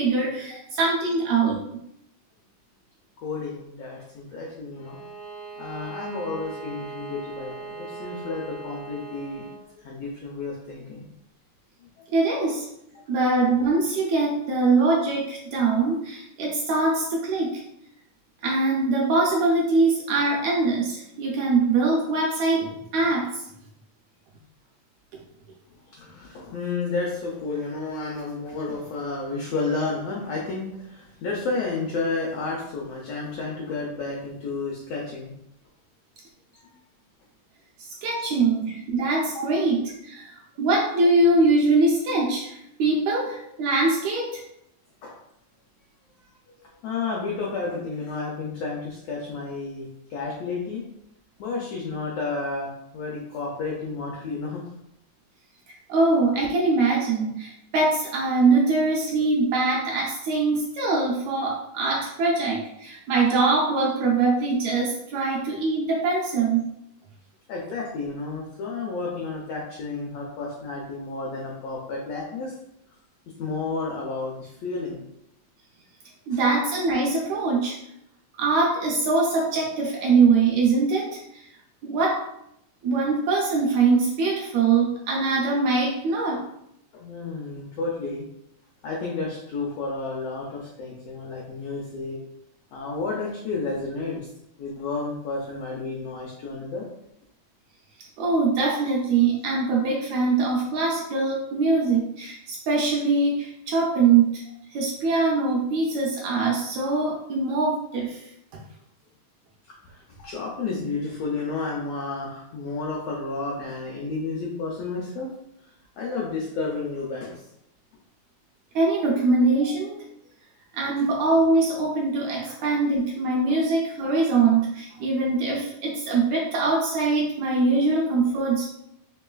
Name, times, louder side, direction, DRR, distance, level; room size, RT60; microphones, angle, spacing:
voice 1, 0.0-1.6 12.1-12.7 13.1-17.6 18.4-23.4 37.8-44.4 55.9-66.6 76.3-77.8 78.4-81.4 81.8-82.2 82.8-86.4 98.2-104.4 104.7-108.2 118.7-120.0 120.7-128.7, right 3 dB, 80° right, -2 dB, 1.7 m, -23 dB
voice 2, 3.2-5.0 5.6-9.5 9.8-11.0 13.1-13.2 25.9-35.3 39.3-39.4 45.0-45.2 46.6-50.8 51.4-54.6 67.5-72.5 73.4-75.0 76.3-76.4 86.9-88.3 88.8-92.2 92.7-94.3 94.6-96.9 109.8-115.3 116.0-117.4 122.5-122.6, left 3 dB, 85° left, -2 dB, 1.4 m, -31 dB
Bowed string instrument, 4.7-9.7, right 4 dB, 70° left, 1.0 m, -39 dB
4.7 x 3.0 x 2.3 m, 0.79 s
omnidirectional pair, 3.6 m